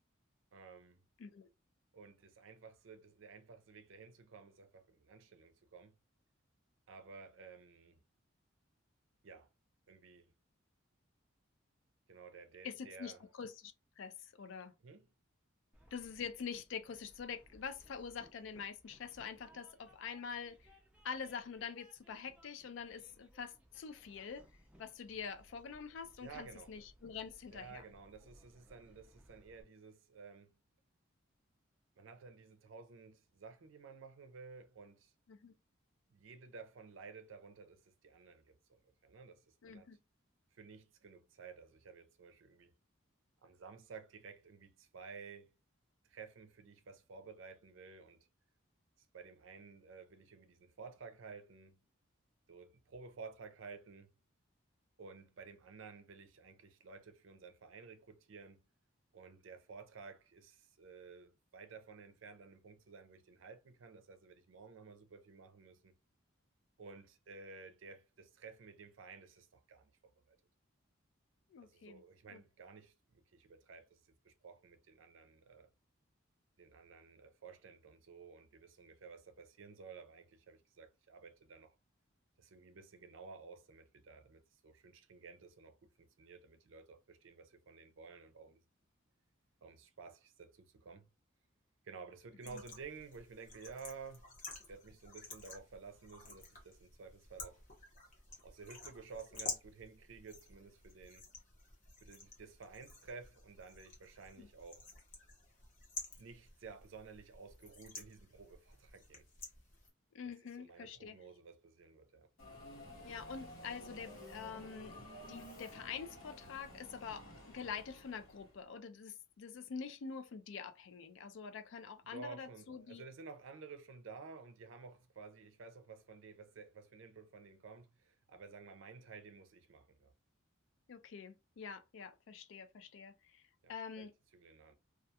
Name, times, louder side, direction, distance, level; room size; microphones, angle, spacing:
voice 1, 0.5-1.0 1.9-5.9 6.9-8.0 9.2-9.5 9.9-10.3 12.1-13.2 14.8-15.1 26.2-26.7 27.5-30.5 32.0-35.1 36.1-39.9 40.5-42.7 43.4-45.5 46.1-48.3 49.0-51.8 52.5-54.1 55.0-58.6 59.1-65.9 66.8-69.9 70.3-70.4 71.6-75.7 76.6-81.7 82.4-88.6 89.6-91.1 91.8-94.3 94.7-97.6 98.4-101.3 102.0-104.9 106.2-109.3 110.6-112.3 122.1-130.1 133.6-134.7, right 4 dB, 70° right, 0.5 m, -54 dB
voice 2, 12.6-14.7 15.9-20.6 21.0-24.4 24.8-27.8 35.3-35.6 39.6-40.0 71.5-72.0 72.3-72.4 92.5-92.6 104.4-104.5 110.1-111.1 113.0-115.0 115.3-123.0 130.9-134.1, left 6 dB, 65° left, 0.3 m, -46 dB
Train, 15.7-29.6, equal, 5° right, 0.4 m, -64 dB
sound 1, 92.4-109.9, left 3 dB, 40° left, 0.8 m, -51 dB
Subway metro underground, 112.4-118.6, equal, 80° left, 1.0 m, -52 dB
2.3 x 2.2 x 2.7 m
head